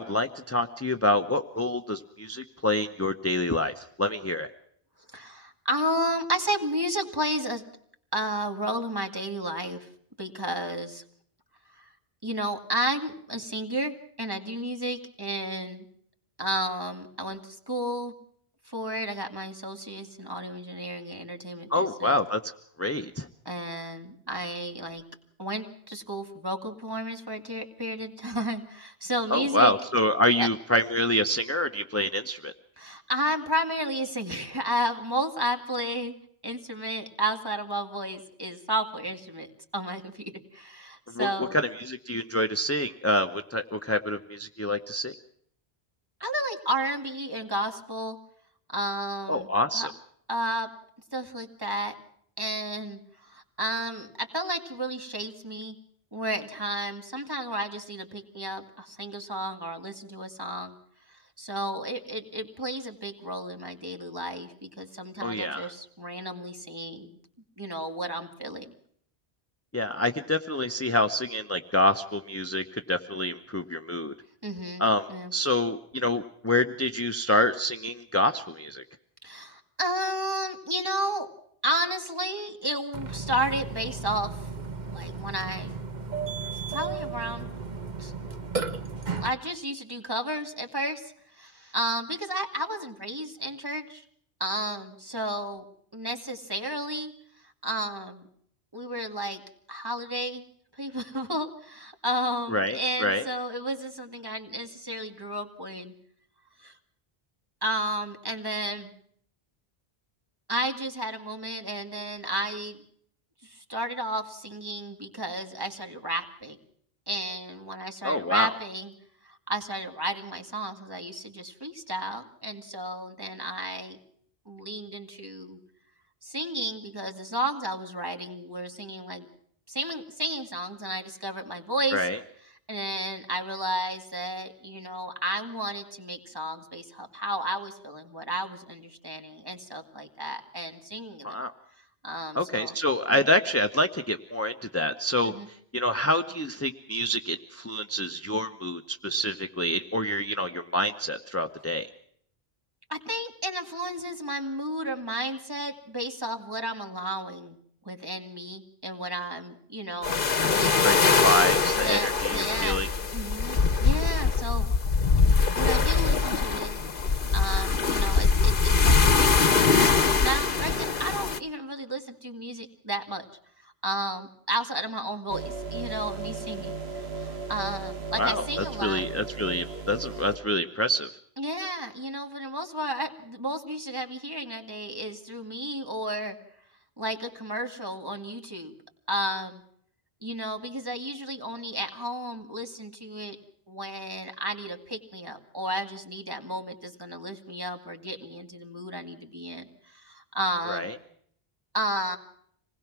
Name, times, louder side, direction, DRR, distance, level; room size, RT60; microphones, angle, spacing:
voice 1, 0.0-4.5 21.7-22.4 22.8-23.3 29.3-32.5 41.1-45.1 49.3-49.9 65.2-65.7 69.7-74.1 74.8-78.8 102.5-103.2 118.0-118.5 131.9-132.2 141.2-141.5 142.3-151.9 160.8-162.9 178.2-181.1 200.7-201.0, left 1 dB, 15° left, 7 dB, 0.9 m, -27 dB
voice 2, 5.1-7.6 8.1-9.9 10.2-11.0 11.8-11.9 12.2-15.9 16.4-18.1 18.7-22.2 23.5-25.0 25.4-29.7 30.4-30.5 32.8-36.1 36.4-41.6 46.2-48.2 48.7-49.5 49.7-49.9 50.3-50.7 51.1-51.9 52.4-55.8 56.1-60.8 61.1-67.2 67.6-68.7 74.4-74.8 75.1-75.3 79.2-81.3 81.6-84.4 84.9-85.7 86.7-87.5 88.0-88.1 89.2-94.0 94.4-95.7 95.9-97.1 97.6-98.2 98.7-99.4 99.7-100.4 100.7-105.9 106.6-106.7 107.6-108.9 110.5-112.8 113.4-116.6 117.1-118.9 119.2-124.0 124.5-125.6 126.2-129.3 129.7-132.1 132.7-141.3 142.0-142.7 143.1-143.2 145.2-145.5 152.9-157.6 157.9-161.5 161.8-162.8 163.1-164.7 165.6-173.2 173.6-179.0 181.4-186.4 187.0-188.7 189.1-189.6 190.2-193.4 193.7-200.9 201.7-202.2, right 1 dB, 20° right, 4 dB, 2.2 m, -32 dB
Burping eructation, 82.9-89.3, right 5 dB, 45° right, 1.2 m, -34 dB
sound 1, 160.0-171.4, left 4 dB, 55° left, 1.3 m, -22 dB
sound 2, 175.3-180.4, right 4 dB, 80° right, 1.9 m, -36 dB
26.5 x 20.0 x 6.1 m, 0.65 s
omnidirectional pair, 1.0 m